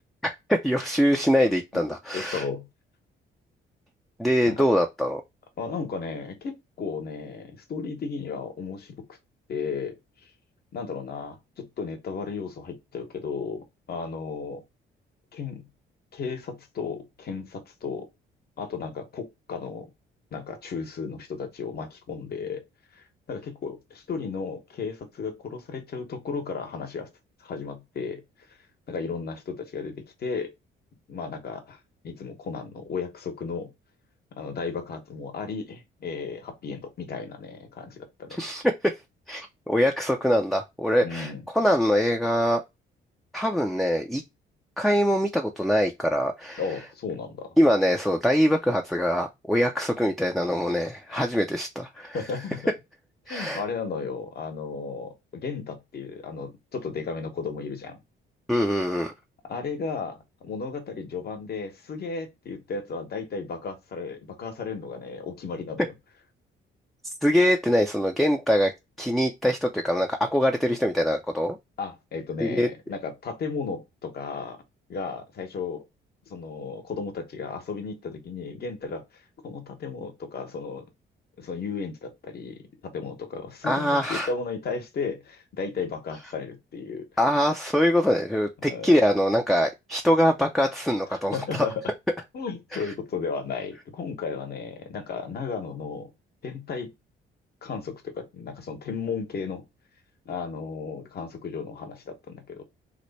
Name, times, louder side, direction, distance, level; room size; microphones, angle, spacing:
voice 1, 0.2-2.5 4.2-5.2 38.3-38.6 39.3-42.6 43.3-44.2 44.8-46.6 47.6-52.2 53.3-53.6 58.5-59.1 67.2-68.7 69.0-71.6 72.4-72.7 83.6-84.3 87.2-91.7, equal, ahead, 0.4 m, -23 dB
voice 2, 2.1-2.7 4.4-4.6 5.6-9.0 9.5-10.0 10.2-10.3 10.7-14.6 15.3-15.7 16.1-18.1 18.6-19.9 20.3-22.6 22.9-27.1 27.4-28.2 28.5-28.6 28.9-30.5 31.1-31.8 32.0-33.7 34.3-38.4 41.0-41.4 46.6-47.6 52.1-52.7 53.3-58.0 59.5-65.9 71.8-74.6 74.9-75.8 76.3-80.9 81.4-82.6 82.9-87.1 88.6-88.9 91.1-91.8 92.3-96.1 96.4-96.9 97.6-99.6 100.2-102.6, left 5 dB, 50° left, 1.0 m, -34 dB
3.2 x 2.1 x 4.0 m
cardioid pair, 90°, 20 cm